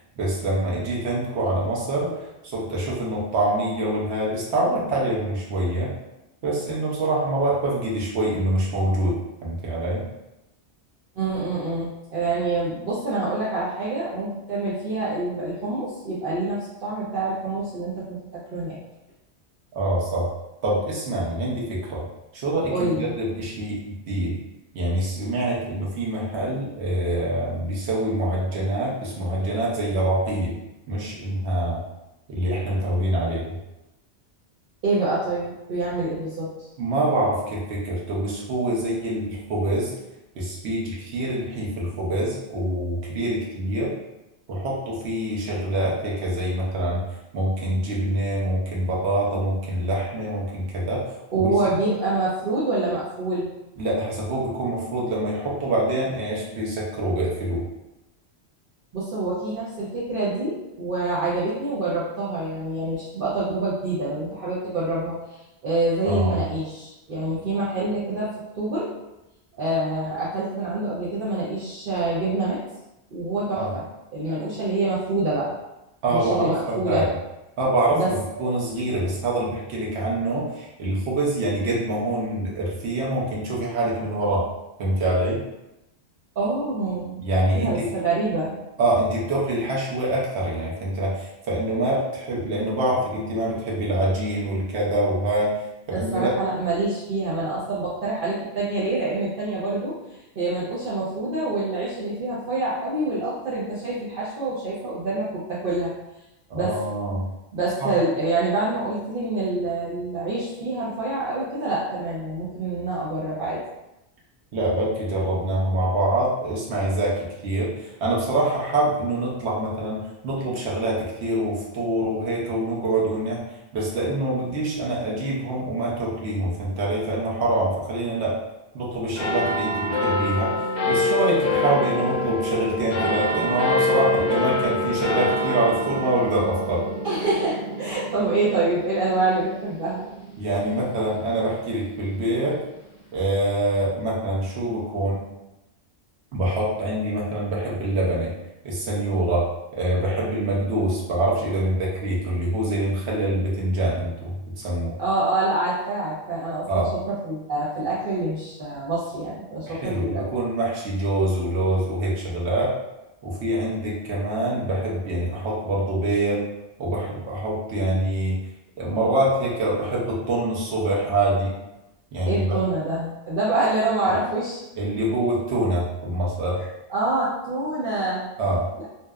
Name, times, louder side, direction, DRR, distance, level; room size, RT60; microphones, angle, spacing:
voice 1, 0.2-2.1 2.4-5.9 6.4-10.1 19.7-20.3 20.6-22.0 22.3-23.8 24.1-24.3 24.7-30.5 30.9-31.8 32.3-33.4 36.8-39.9 40.3-43.9 44.5-47.0 47.3-51.5 53.8-57.6 66.0-66.4 73.6-73.7 76.0-77.1 77.6-78.0 78.4-84.4 84.8-85.4 87.2-87.9 88.8-95.5 95.9-96.3 106.5-107.2 107.8-107.9 114.5-123.4 123.7-128.3 128.7-130.5 130.9-136.8 140.4-142.6 143.1-145.2 146.3-148.3 148.6-149.4 149.7-155.0 156.7-156.9 159.7-162.7 163.2-166.4 166.8-168.4 168.8-171.5 172.1-172.6 174.8-176.6 178.4-178.6, right 1 dB, 80° right, -4 dB, 1.0 m, -25 dB
voice 2, 11.2-18.8 22.7-23.2 34.8-36.7 51.3-53.5 58.9-65.2 65.6-68.9 69.6-72.6 73.1-73.8 74.1-75.5 76.1-77.1 77.9-78.4 86.4-87.3 87.5-88.6 95.9-100.0 100.4-105.9 106.5-106.8 107.5-113.6 137.0-140.0 155.0-160.3 172.2-174.6 176.9-178.3, right 2 dB, 60° right, -8 dB, 0.7 m, -26 dB
sound 1, 129.2-142.0 142.7-142.8, left 2 dB, 55° left, 0.6 m, -26 dB
2.7 x 2.1 x 2.2 m, 0.94 s
omnidirectional pair, 1.1 m